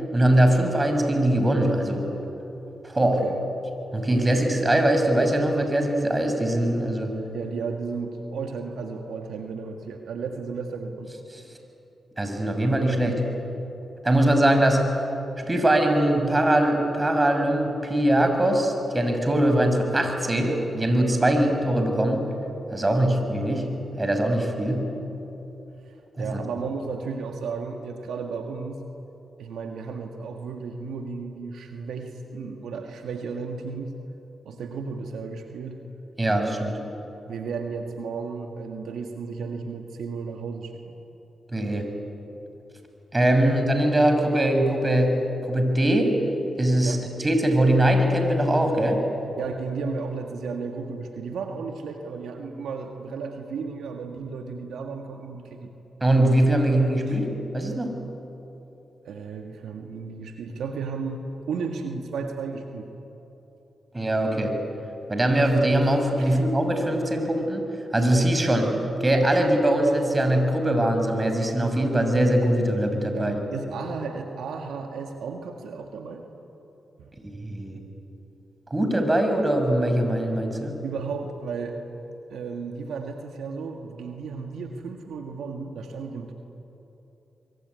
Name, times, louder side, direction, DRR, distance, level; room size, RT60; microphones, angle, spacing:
voice 1, 0.1-2.1 2.8-3.2 3.9-7.2 11.3-11.4 12.2-13.2 14.0-14.9 15.5-22.3 22.7-23.7 24.0-24.9 26.2-26.4 36.2-36.8 41.5-41.9 43.1-46.2 46.6-49.0 56.0-57.9 63.9-64.6 65.1-67.7 67.9-68.7 69.0-73.3 77.2-77.8 78.7-80.8, right 1 dB, 25° right, 5 dB, 6.3 m, -22 dB
voice 2, 3.0-3.4 7.3-11.1 21.3-21.5 22.9-23.0 24.8-25.1 25.8-28.8 29.4-33.9 34.5-35.8 37.3-40.9 43.4-43.5 46.8-47.0 49.4-55.7 57.1-57.2 59.0-62.9 66.2-66.5 73.1-76.2 77.0-77.1 80.8-81.8 82.3-86.3, right 5 dB, 85° right, 3 dB, 1.8 m, -34 dB
24.5 x 23.5 x 9.5 m, 3.0 s
supercardioid pair, 45°, 0 cm